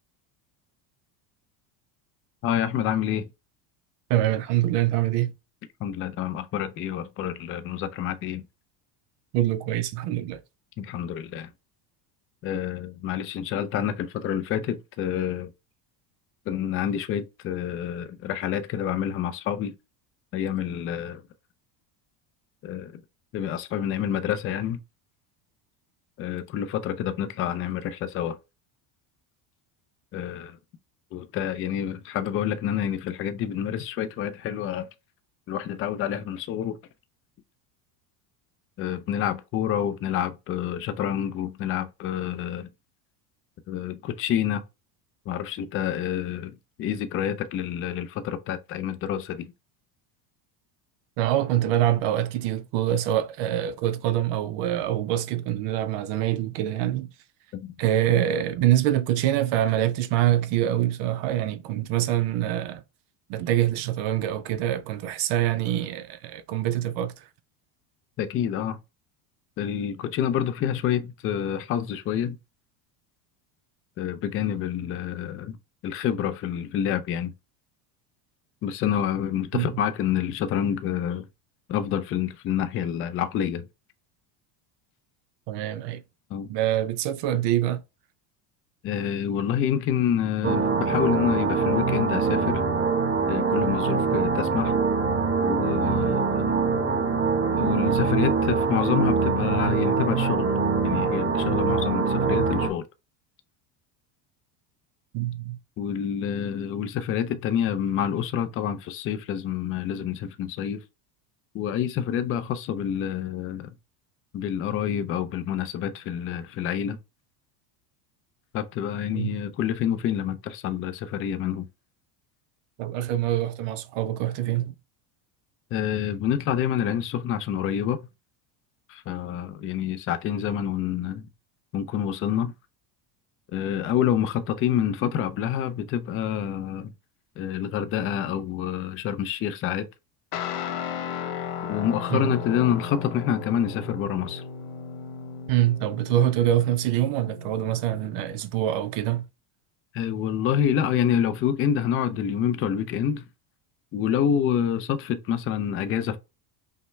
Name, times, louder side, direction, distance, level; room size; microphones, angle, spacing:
voice 1, 2.4-3.2 5.8-8.4 10.8-11.5 12.4-15.5 16.5-19.7 20.3-21.2 22.6-23.0 23.3-24.8 26.2-28.4 30.1-30.6 31.1-34.9 35.5-36.8 38.8-42.7 43.7-44.6 45.3-49.5 57.5-57.8 68.2-68.8 69.6-72.4 74.0-75.6 75.8-77.3 78.6-81.3 81.7-83.6 86.3-86.5 88.8-92.6 93.3-94.7 95.4-96.6 97.6-100.5 100.8-102.8 105.8-110.8 111.5-113.7 114.3-117.0 118.5-121.7 125.7-128.0 128.9-131.3 131.7-132.5 133.5-136.9 137.4-139.9 141.6-144.4 149.9-153.2 153.9-156.2, left 9 dB, 30° left, 0.4 m, -27 dB
voice 2, 4.1-5.3 9.3-10.4 51.2-57.1 57.8-62.8 63.3-67.3 79.5-79.8 85.5-86.0 86.5-87.8 105.1-105.6 119.1-119.4 122.8-124.7 142.1-142.3 145.5-149.2, right 12 dB, 60° right, 0.6 m, -25 dB
sound 1, 90.4-102.7, right 4 dB, 25° right, 1.0 m, -24 dB
Guitar, 140.3-148.5, left 7 dB, 60° left, 0.8 m, -35 dB
5.4 x 2.1 x 3.1 m
supercardioid pair, 130°, 47 cm